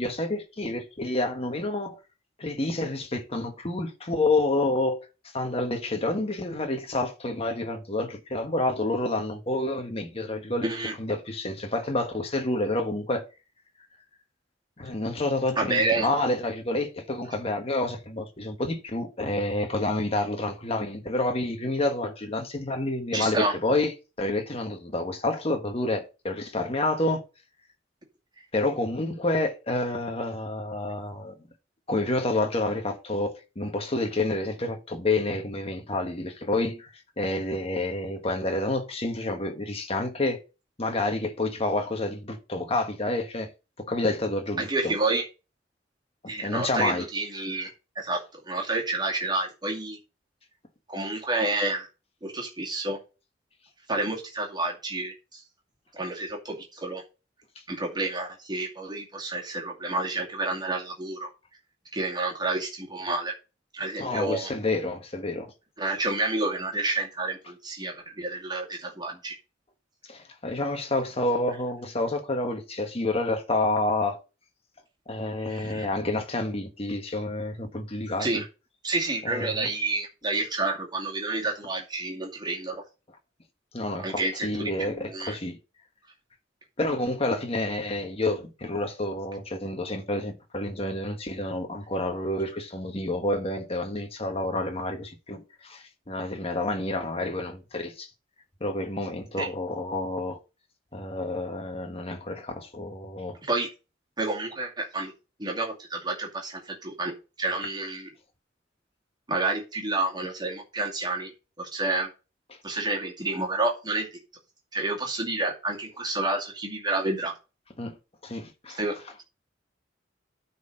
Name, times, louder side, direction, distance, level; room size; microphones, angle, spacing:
voice 1, 0.0-2.0 2.4-5.0 5.3-10.7 11.0-13.2 14.8-27.2 28.5-31.3 31.9-36.9 37.2-40.4 40.8-43.5 43.8-44.9 46.4-47.1 64.0-65.5 70.1-74.2 75.1-78.4 79.2-79.7 83.7-85.6 86.8-98.1 98.6-100.4 100.9-103.4 117.8-117.9 118.2-118.8, left 2 dB, 35° left, 1.4 m, -29 dB
voice 2, 10.6-10.9 15.6-16.1 23.1-23.5 44.6-45.2 46.3-47.7 48.0-48.2 48.5-50.0 50.9-51.9 52.2-53.0 53.9-55.4 55.9-57.0 57.7-61.3 61.9-63.3 63.7-64.5 65.8-69.3 75.5-75.9 78.2-78.4 78.8-82.8 84.0-85.3 99.4-99.5 103.5-103.7 104.2-105.1 105.4-108.1 109.3-111.3 111.6-112.1 112.6-114.2 114.7-117.3 118.8-118.9, right 2 dB, 25° right, 2.3 m, -29 dB
9.4 x 4.4 x 6.4 m
head